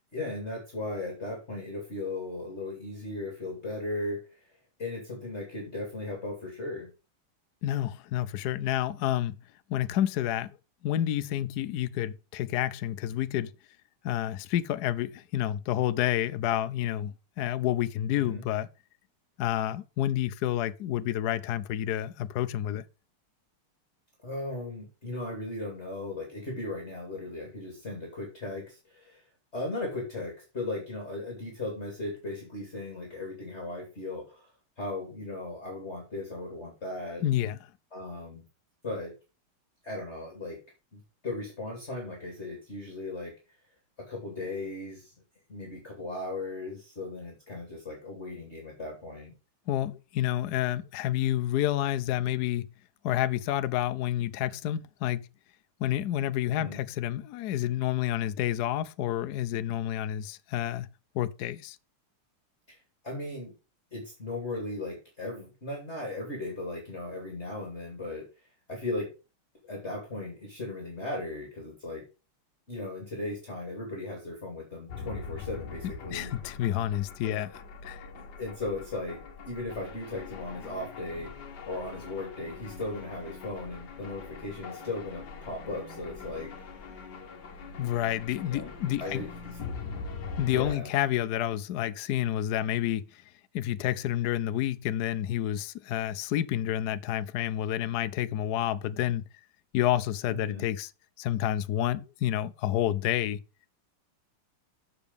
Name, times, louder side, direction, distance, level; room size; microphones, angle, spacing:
voice 1, 0.1-6.9 18.1-18.4 24.2-29.2 29.5-34.5 34.8-37.2 37.9-38.4 38.8-39.1 39.8-40.6 40.9-43.6 44.0-45.1 45.5-49.3 56.5-56.8 62.7-63.5 63.9-68.3 68.7-69.1 69.6-72.0 72.7-76.3 77.2-77.4 78.4-86.5 88.5-88.7 89.0-89.6 90.5-90.9 100.3-100.6, left 2 dB, 30° left, 2.7 m, -37 dB
voice 2, 7.6-9.4 9.7-10.6 10.8-13.5 14.0-18.7 19.4-22.8 37.2-37.6 49.7-52.7 53.0-55.3 55.8-60.9 61.1-61.8 76.1-78.1 87.8-89.3 90.4-93.2 93.5-99.2 99.7-100.9 101.2-103.4, left 12 dB, 75° left, 0.9 m, -29 dB
sound 1, 74.9-90.7, left 4 dB, 55° left, 1.7 m, -43 dB
7.1 x 6.9 x 5.2 m
omnidirectional pair, 2.4 m